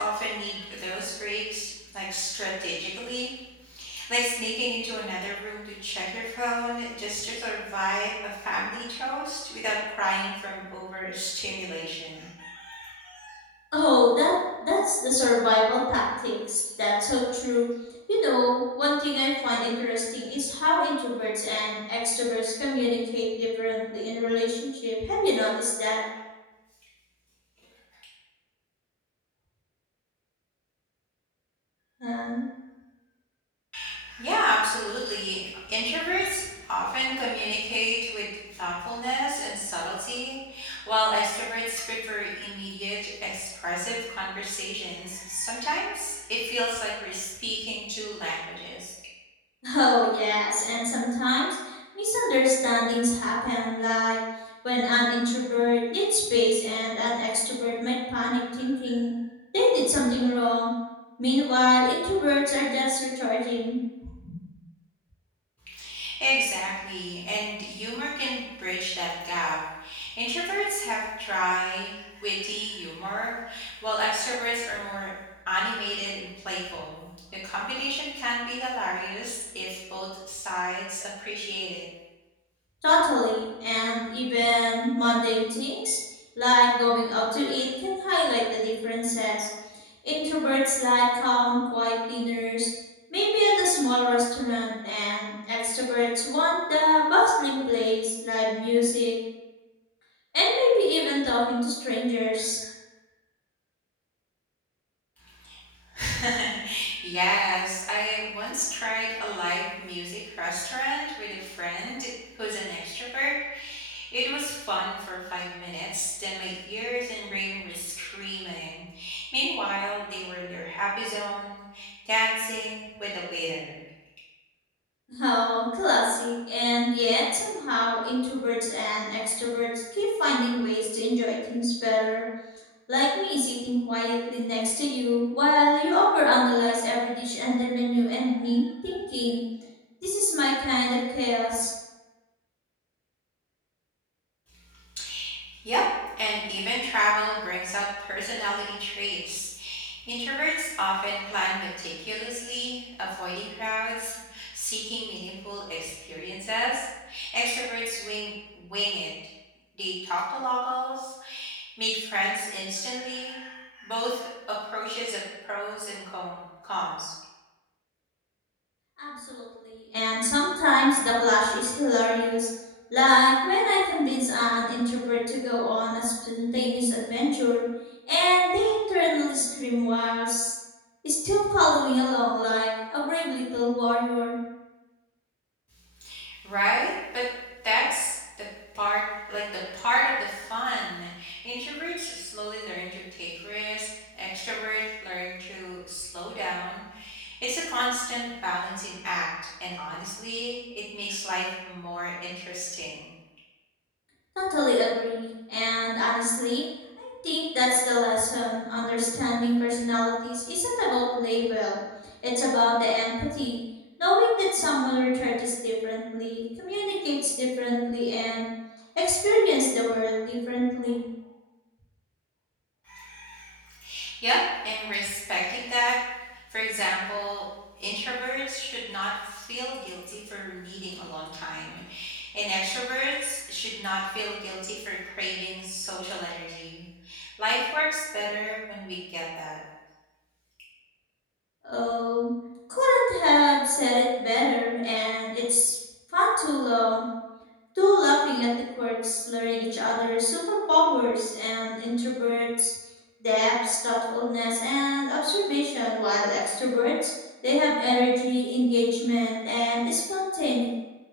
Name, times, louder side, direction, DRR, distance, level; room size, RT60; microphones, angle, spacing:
voice 1, 0.0-3.3 3.6-13.4 33.7-48.9 65.7-75.1 75.5-77.1 77.4-81.9 105.2-105.6 105.9-123.8 145.0-145.4 145.6-145.8 146.2-159.3 159.7-164.3 164.6-167.1 186.0-187.2 187.6-188.2 188.7-193.9 194.1-199.3 199.6-203.1 222.8-225.9 226.3-227.4 227.8-239.6, equal, 10° left, -10 dB, 0.7 m, -31 dB
voice 2, 13.7-14.4 14.6-17.7 18.1-26.0 32.0-32.4 49.6-54.2 54.6-59.1 59.5-60.7 61.2-63.8 64.2-64.4 82.8-86.0 86.4-89.5 90.0-92.7 93.1-99.2 100.3-102.7 125.1-132.3 132.9-139.4 140.0-141.7 169.0-172.5 172.9-177.6 178.1-180.5 181.0-184.4 204.4-206.6 207.0-211.8 212.2-213.6 214.0-218.5 219.0-221.0 241.6-242.3 242.7-245.8 246.1-247.0 247.7-248.5 248.8-252.7 253.2-257.1 257.4-260.7, left 2 dB, 60° left, -5 dB, 0.7 m, -24 dB
2.0 x 2.0 x 3.0 m, 1.1 s
head